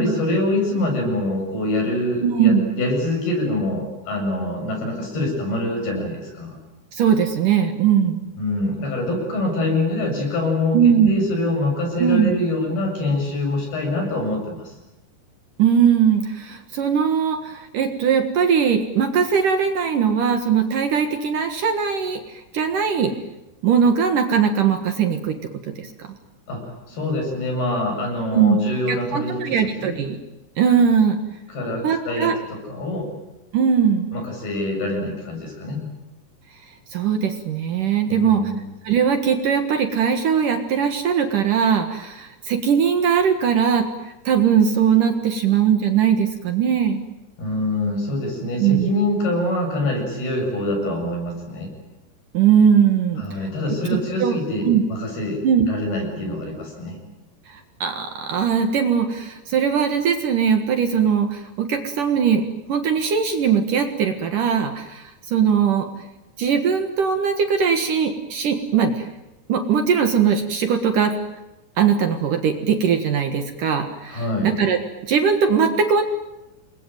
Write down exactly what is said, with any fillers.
それをいつまでもこうやるやうん。やり続けるのも、あの、なかなかストレス溜まるじゃないですか。そうですね。うん。うん、だからどっかのタイミングでは時間を設けて、うん。それを任せられうん。るような研修をしたいなと思ってます。うーん、その、えっと、やっぱり任せられないのは、その対外的な社内じゃないものがなかなか任せにくいってことですか？あ、そうですね。まあ、あの、うん、重要な取引お客さんとのやり取先りうん、から来たやつとかをうん。任せられないって感じですかね。そうですね。うでも、ん。それはきっとやっぱり会社をやってらっしゃるから、責任があるから、多分そうなってしまうんじゃないですかね。うーん、そうですね。うん。責任感はかなり強い方だとは思いますね。うーん。はい、ただそれが強すきっとぎてうん。任せうん。られないっていうのがありますね。ああ、でも、それはあれですね、やっぱりその、お客様にほんとに真摯に向き合ってるから、その、自分とおんなじぐらいししま、ももちろんその仕事があなたの方がでできるじゃないですか。はい。だから自分と全く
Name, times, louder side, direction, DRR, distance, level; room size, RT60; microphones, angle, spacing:
voice 1, 0.0-6.6 8.4-14.7 26.5-26.6 26.9-29.9 31.5-33.1 34.1-35.8 38.1-38.6 47.4-51.7 53.2-55.4 55.7-57.0 74.1-74.5, left 1 dB, 65° left, 2 dB, 9.6 m, -25 dB
voice 2, 2.2-2.7 6.9-8.3 10.7-11.2 12.0-12.3 15.6-23.1 23.6-25.4 25.6-26.1 28.3-28.6 28.9-30.2 30.6-31.2 31.8-32.4 33.5-34.1 36.9-38.5 38.8-43.9 44.3-47.0 48.6-48.9 52.3-53.5 54.2-54.4 54.6-54.8 55.4-55.7 57.5-62.4 62.7-65.9 66.4-69.1 69.5-71.2 71.8-76.0, right 7 dB, 60° right, 6 dB, 2.8 m, -20 dB
29.0 x 22.0 x 9.3 m, 1.0 s
omnidirectional pair, 4.9 m